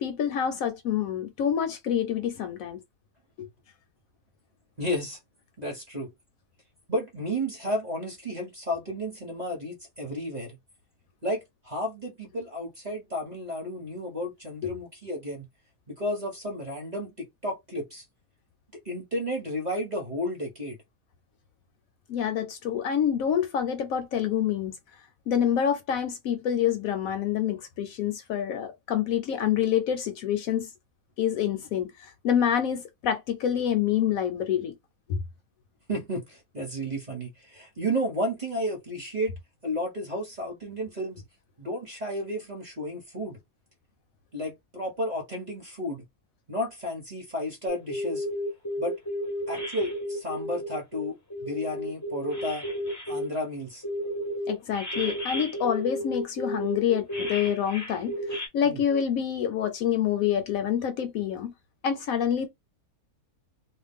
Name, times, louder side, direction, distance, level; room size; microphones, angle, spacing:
voice 1, 0.0-2.8 3.4-3.5 14.6-14.7 22.1-24.8 25.3-30.7 31.2-34.7 35.1-35.2 54.5-58.2 58.5-61.5 61.8-62.5, left 9 dB, 70° left, 0.9 m, -27 dB
voice 2, 4.8-5.2 5.6-6.1 6.9-10.6 11.2-15.5 15.9-18.0 18.8-20.8 35.9-39.3 39.6-41.2 41.6-43.4 44.3-46.0 46.5-48.2 48.8-48.9 49.5-52.6 53.1-53.8 58.6-58.8, equal, 35° right, 0.9 m, -32 dB
sound 1, 47.7-53.3 53.8-58.5, equal, 20° left, 0.4 m, -32 dB
2.5 x 2.1 x 3.4 m
omnidirectional pair, 1.6 m